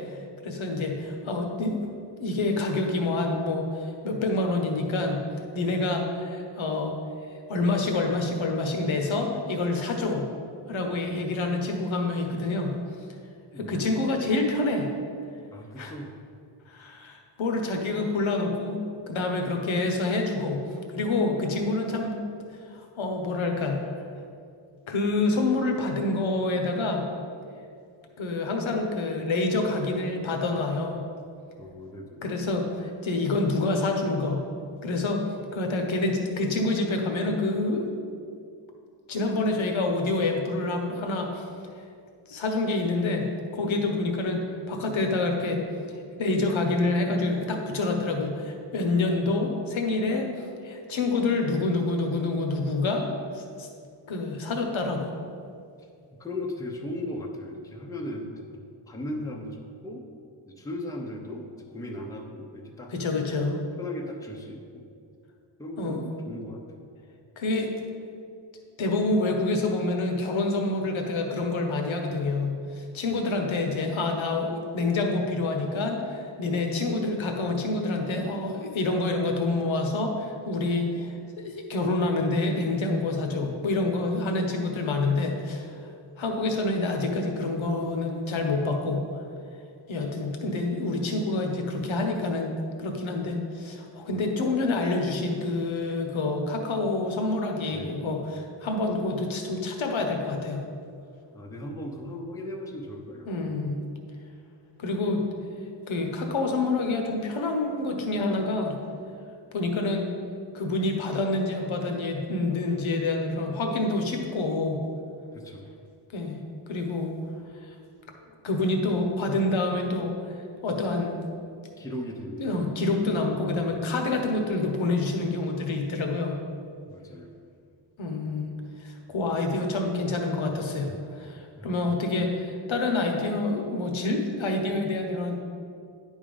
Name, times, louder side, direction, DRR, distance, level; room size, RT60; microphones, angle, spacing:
voice 1, 0.4-1.9 2.2-5.2 5.5-7.0 7.5-10.2 10.7-12.7 13.6-14.9 15.8-15.9 16.7-18.8 19.1-20.6 20.9-22.2 22.7-23.8 24.9-27.0 28.2-31.0 32.2-34.4 34.8-35.3 35.5-37.9 39.1-41.5 42.3-43.2 43.5-45.6 46.2-50.3 50.6-53.1 53.3-53.7 54.1-55.1 62.9-63.6 65.8-66.0 67.4-67.7 68.8-85.7 86.2-89.0 89.9-100.6 103.3-103.8 104.8-105.2 105.9-108.8 109.5-110.1 110.5-114.8 116.1-116.4 116.7-117.1 118.4-120.3 120.6-121.2 122.4-126.3 128.0-128.5 128.8-135.4, left 2 dB, 70° left, 3 dB, 1.1 m, -27 dB
voice 2, 13.5-14.0 15.5-16.1 31.6-32.2 56.2-58.5 58.9-60.1 60.5-62.9 63.8-64.8 65.6-66.9 73.1-73.3 94.1-94.2 97.7-98.0 101.3-103.5 115.3-115.6 121.8-122.7 126.9-127.3 131.6-131.7, left 1 dB, 5° left, 0 dB, 0.6 m, -37 dB
9.5 x 3.7 x 5.2 m, 2.4 s
wide cardioid pair, 125°, 48 cm